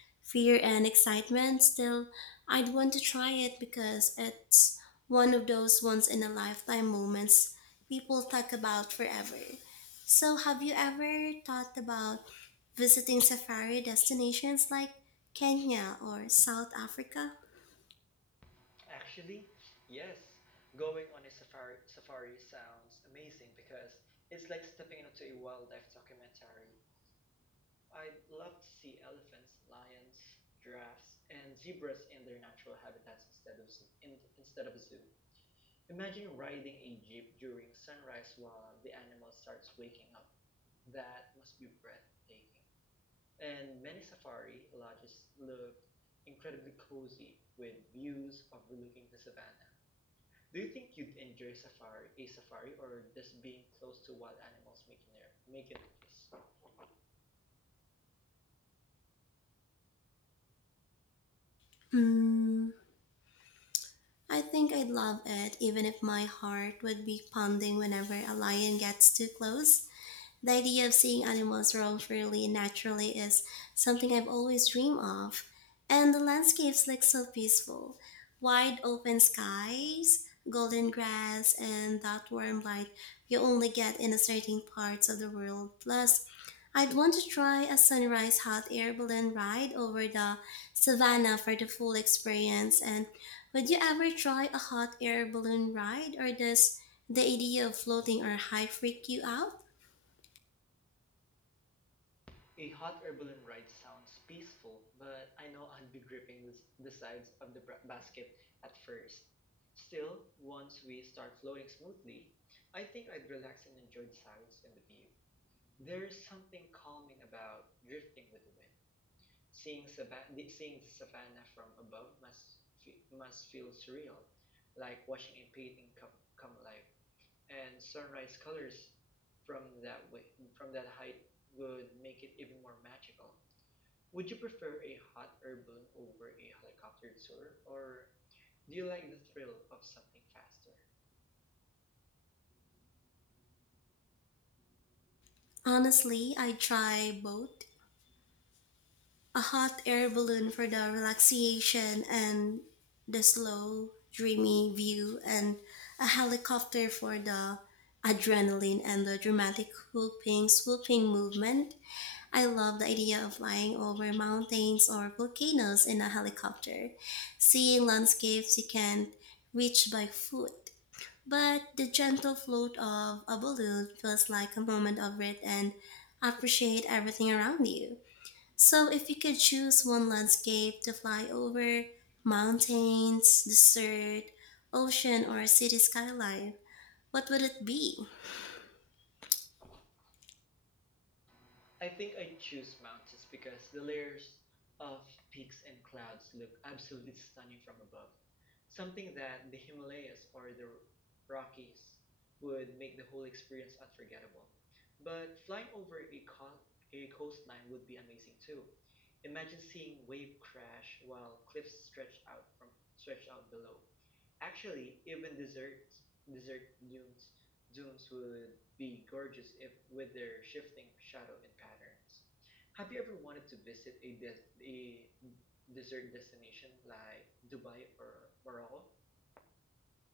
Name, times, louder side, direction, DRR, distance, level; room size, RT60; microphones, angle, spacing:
voice 1, 0.0-12.5 12.8-14.9 15.3-17.3 61.9-62.7 63.7-63.9 64.3-80.2 80.5-96.7 97.1-99.5 145.6-147.5 149.3-152.6 153.1-157.6 158.0-170.5 170.9-178.3 178.6-181.8 182.2-188.7, left 7 dB, 60° left, 12 dB, 0.6 m, -31 dB
voice 2, 18.4-26.8 27.9-35.0 35.3-40.3 40.8-42.0 42.3-42.4 43.4-45.7 46.3-49.7 50.3-56.8 102.3-109.2 109.8-115.1 115.8-118.7 119.2-124.2 124.5-126.1 126.4-126.8 127.2-128.9 129.4-131.2 131.5-133.3 134.1-140.1 140.3-140.8 145.0-145.2 162.2-162.3 178.5-178.6 189.2-189.3 189.6-190.1 191.3-194.4 194.8-198.1 198.4-200.8 201.3-202.0 202.4-206.6 206.9-212.7 213.0-213.8 214.4-216.0 216.3-225.4 225.7-228.8, equal, 5° left, 2 dB, 2.3 m, -52 dB
17.0 x 6.6 x 3.8 m, 0.37 s
head